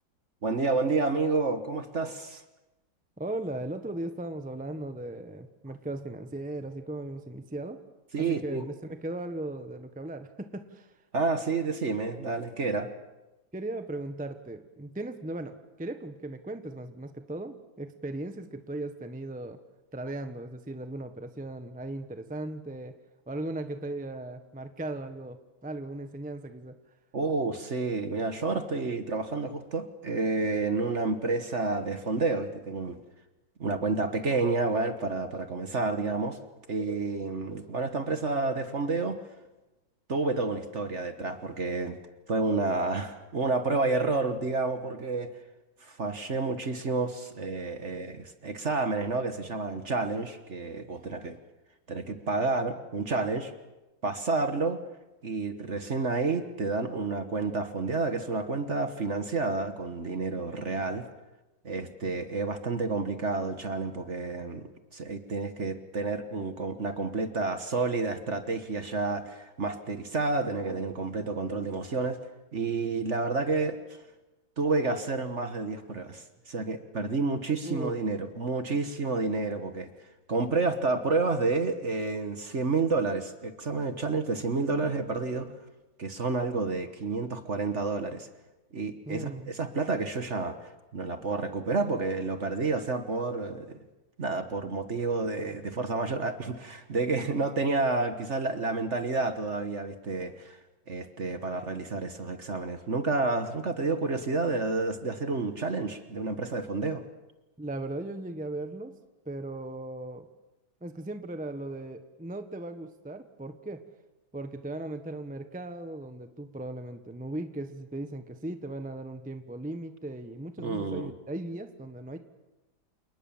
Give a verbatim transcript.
Buen día, buen día, amigo. ¿Cómo estás? Hola, el otro día estábamos hablando de mercados financieros y cómo habíamos iniciado, así Sí, que me- sí. se me quedó algo de lo que hablar. Ah, sí, decime, dale, ¿qué era? Quería preguntarte, ¿tienes, no, bueno, quería com- que me cuentes más, más que todo experiencias que tú hayas tenido tradeando, es decir, de alguna operación ahí interesante o alguna que te haya marcado algo, algo, una enseñanza quizá. Uh, sí, mira, yo ahora estoy trabajando justo eh, en una empresa de fondeo, ¿viste? Tengo un- una cuenta pequeña, bueno, para, para comenzar, digamos. Y bueno, esta empresa de fondeo tuve toda una historia detrás porque fue una, una prueba y error, digamos, porque fallé muchísimos eh, ex- exámenes, ¿no? Que se llaman challenge, que vos tenés que, tenés que pagar un challenge, pasarlo y recién ahí te dan una cuenta fondeada, que es una cuenta financiada con dinero real. Este, es bastante complicado el challenge porque se- tenés que tener un co- una completa, sólida estrategia ya masterizada, tener que tener un completo control de emociones. Y la verdad que tuve que hacer más de diez pruebas. O sea que perdí muchísimo Uf, dinero, muchísimo dinero, porque compré hasta pruebas de eh, cien mil dólares. Examen de challenge de cien mil dólares he perdido, que son algo de quinientos cuarenta dólares. Y esa, mm, esa es plata que yo ya no la puedo recuperar porque lo perdí, o sea, por... eh, Nada, por motivo de, de fuerza mayor, de que no tenía quizás la, la mentalidad todavía, ¿viste? Este, para realizar esos exámenes. ¿Nunca, nunca te dio curiosidad de, de hacer un challenge de una empresa de fondeo? la verdad yo llegué a verlos, pero es que siempre era lo de no te va a gustar. ¿Por qué? Porque te van a meter a un mercado donde tú probablemente no ubiques y si te dicen que sí, te van a dar un tiempo límite y muchas veces hay, Mm, hay días donde no hay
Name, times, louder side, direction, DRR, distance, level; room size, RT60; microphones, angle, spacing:
voice 1, 0.4-2.4 8.1-8.6 11.1-12.9 27.1-33.0 33.6-36.4 36.7-39.2 40.1-42.0 42.3-45.3 45.8-51.4 51.9-53.5 54.0-54.8 55.2-61.1 61.6-64.6 64.9-72.2 72.5-73.8 74.6-79.9 80.3-85.5 86.0-88.3 88.7-93.8 94.2-100.6 100.9-107.0 120.6-121.1, right 3 dB, 40° right, 9 dB, 1.5 m, -30 dB
voice 2, 3.2-7.8 8.2-10.9 13.5-19.6 19.9-22.9 23.3-26.8 77.6-77.9 89.1-89.5 107.6-108.9 109.2-110.2 110.8-113.8 114.3-122.2, right 2 dB, 5° right, 8 dB, 0.9 m, -37 dB
28.5 x 19.5 x 7.4 m, 1.0 s
omnidirectional pair, 2.1 m